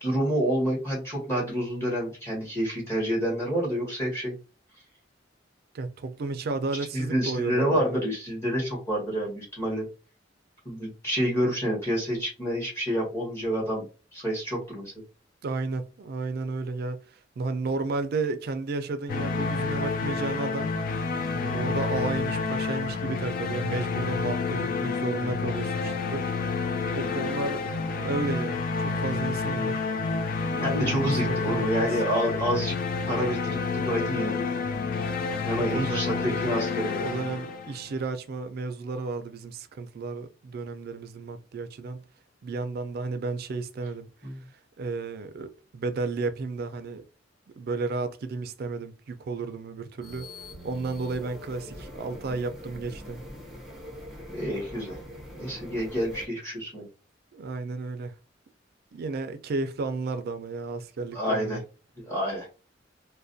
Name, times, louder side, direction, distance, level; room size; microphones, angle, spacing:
voice 1, 0.0-4.4 6.7-9.9 10.6-13.9 14.1-15.0 30.6-32.7 33.1-34.5 35.4-37.1 44.2-44.4 54.3-55.0 55.4-56.8 61.1-61.6 62.1-62.5, equal, 15° left, 0.9 m, -28 dB
voice 2, 5.7-8.0 15.4-20.7 21.3-26.3 26.9-29.8 30.5-31.9 35.6-36.3 37.0-42.0 42.4-44.1 44.8-47.0 47.6-50.3 50.6-53.2 57.3-58.1 58.9-61.6, right 3 dB, 55° right, 0.4 m, -33 dB
sound 1, 19.1-38.0, left 4 dB, 50° left, 0.3 m, -29 dB
sound 2, 50.0-56.3, left 1 dB, ahead, 0.6 m, -43 dB
2.3 x 2.1 x 2.5 m
head